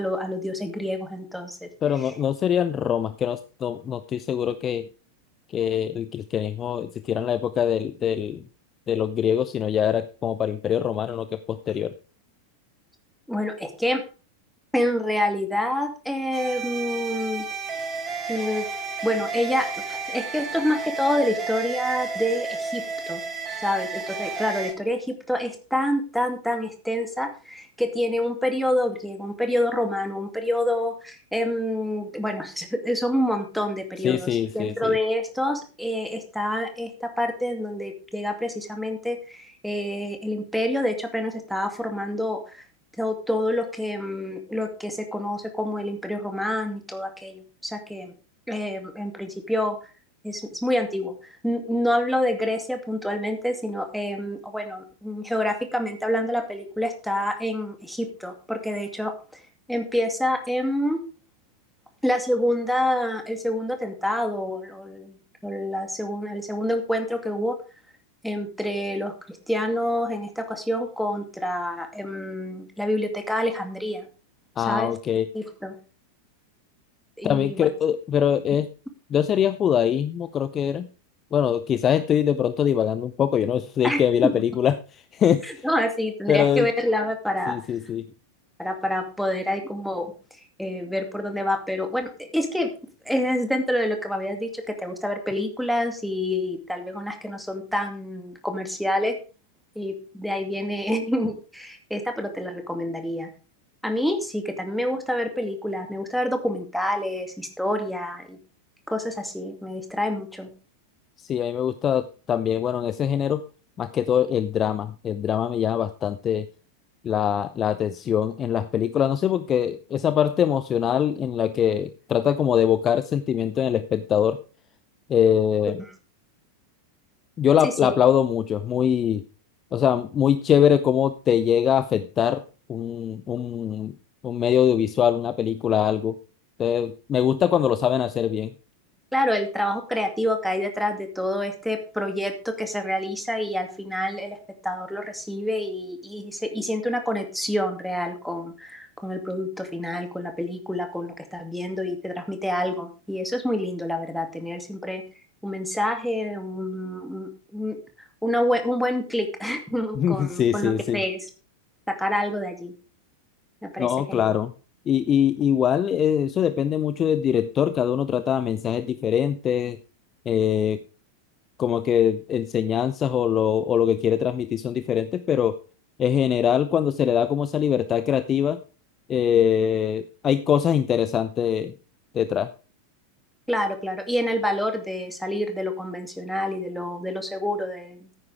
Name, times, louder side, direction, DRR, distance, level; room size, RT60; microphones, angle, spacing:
voice 1, 0.0-1.7 13.3-14.0 14.7-17.7 18.3-18.7 19.0-23.2 23.6-34.3 34.5-42.6 43.0-48.1 48.5-49.8 50.2-59.4 59.7-61.0 62.0-67.6 68.2-74.1 74.6-74.9 75.3-75.8 77.2-77.7 83.8-84.3 85.4-87.6 88.6-90.1 90.6-92.7 93.1-99.2 99.8-103.3 103.8-108.4 108.9-110.5 125.8-125.9 127.6-127.7 139.1-144.4 144.6-155.0 155.4-157.8 158.2-161.3 161.9-162.7 163.6-164.2 183.5-188.1, left 1 dB, ahead, 4 dB, 2.2 m, -27 dB
voice 2, 1.8-4.9 5.5-8.4 8.9-11.9 34.0-35.0 74.6-75.3 77.2-78.7 79.1-80.9 81.3-85.6 86.3-86.7 87.5-88.0 111.2-113.4 113.8-116.5 117.0-124.4 125.1-125.8 127.4-129.2 129.7-132.4 132.7-133.9 134.2-136.1 136.6-138.5 159.9-161.0 163.8-164.5 164.9-169.8 170.3-170.8 171.6-175.6 176.0-178.6 179.1-181.7 182.1-182.5, left 9 dB, 25° left, 12 dB, 0.6 m, -23 dB
sound 1, 16.3-24.7, right 4 dB, 20° right, 4.4 m, -32 dB
14.5 x 9.6 x 3.4 m, 0.35 s
figure-of-eight pair, 90°, 0 cm